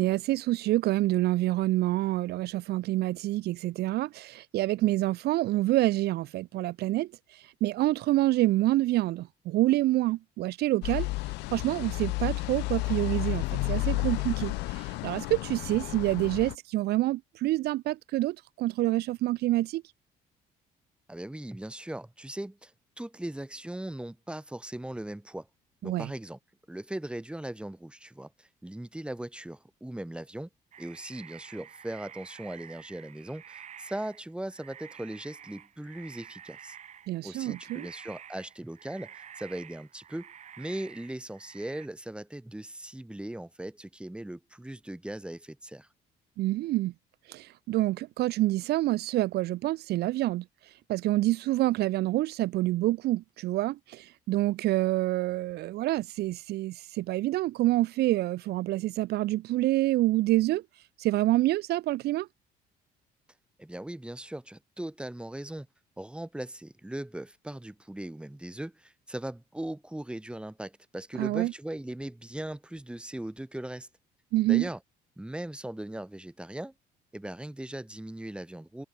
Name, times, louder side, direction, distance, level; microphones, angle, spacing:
voice 1, 0.0-11.1 11.5-19.8 25.8-26.1 37.1-37.9 46.4-46.9 47.3-50.4 50.9-60.6 61.0-62.3 71.2-71.5 74.3-74.7, right 16 dB, 75° right, 0.8 m, -27 dB
sound 1, 10.8-16.6, left 22 dB, 90° left, 0.5 m, -32 dB
voice 2, 21.1-22.7 23.0-25.5 25.8-26.4 26.7-30.5 30.8-36.8 37.2-45.9 63.6-65.7 66.0-73.9 74.5-74.8 75.2-76.7 77.1-78.9, right 1 dB, 5° right, 3.9 m, -39 dB
sound 2, 30.7-41.9, right 9 dB, 45° right, 1.4 m, -49 dB
cardioid pair, 110°, 17 cm